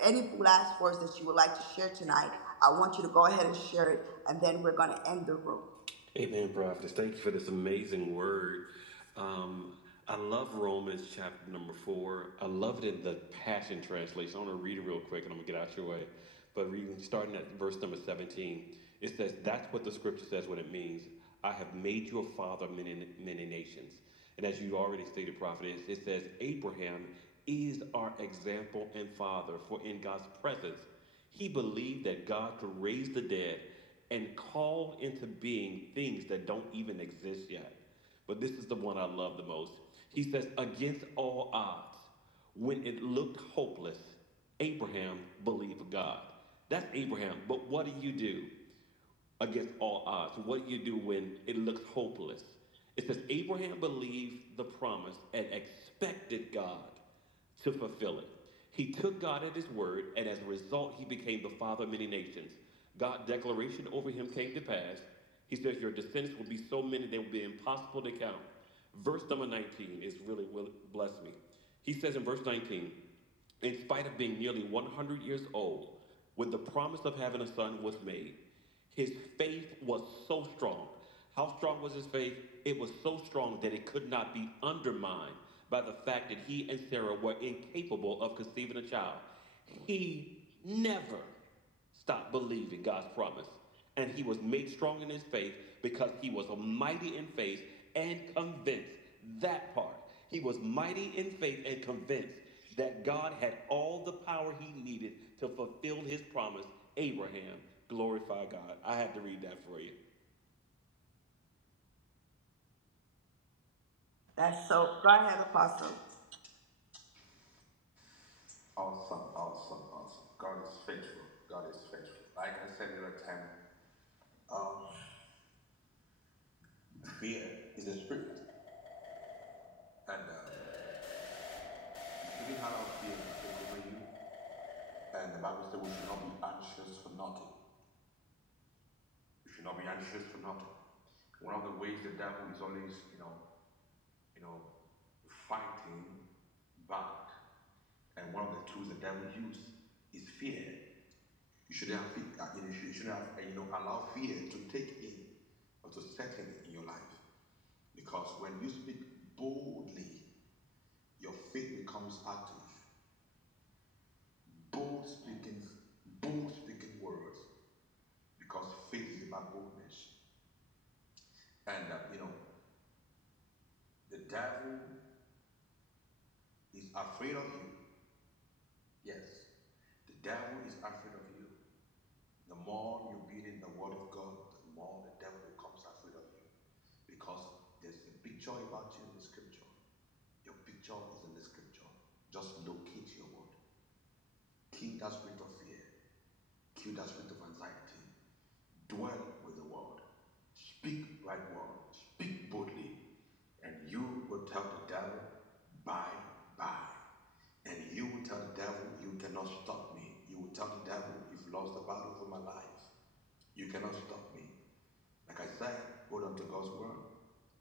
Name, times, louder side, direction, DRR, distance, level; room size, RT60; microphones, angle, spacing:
voice 1, 0.0-5.6 114.4-116.0, right 5 dB, 75° right, 10 dB, 0.5 m, -29 dB
voice 2, 5.9-30.8 31.3-37.7 38.3-42.0 42.6-44.1 44.6-46.2 46.7-48.5 49.4-52.4 53.0-56.9 57.6-58.2 58.5-62.5 62.9-65.0 65.5-68.4 68.9-71.3 71.8-72.9 73.6-75.8 76.4-78.3 79.0-82.3 82.6-90.3 90.6-91.3 91.9-93.5 94.0-98.8 99.2-106.7 107.0-107.6 107.9-109.9, right 2 dB, 25° right, 8 dB, 0.5 m, -39 dB
voice 3, 117.1-117.6 118.0-123.5 124.5-125.3 126.9-128.3 130.1-130.6 132.2-134.1 135.1-137.5 139.5-140.7 141.1-143.4 144.4-144.7 145.2-146.2 146.8-147.4 148.2-149.7 150.1-150.8 151.7-155.2 155.9-157.2 157.9-160.2 161.2-162.8 164.5-165.7 166.0-167.5 168.5-170.1 171.3-172.4 174.1-174.9 176.7-177.8 179.0-179.5 179.8-181.5 182.4-186.2 186.8-186.9 187.2-187.5 187.8-189.7 190.4-191.9 192.3-193.5 194.7-195.9 196.8-198.1 198.7-199.9 200.6-201.0 201.2-202.9 203.6-205.3 205.7-207.0 207.4-212.9 213.6-214.5 215.3-217.0, left 1 dB, 10° right, -4 dB, 1.7 m, -46 dB
sound 1, 127.2-136.2, left 4 dB, 25° left, 1.6 m, -48 dB
18.0 x 6.2 x 2.4 m, 1.2 s
head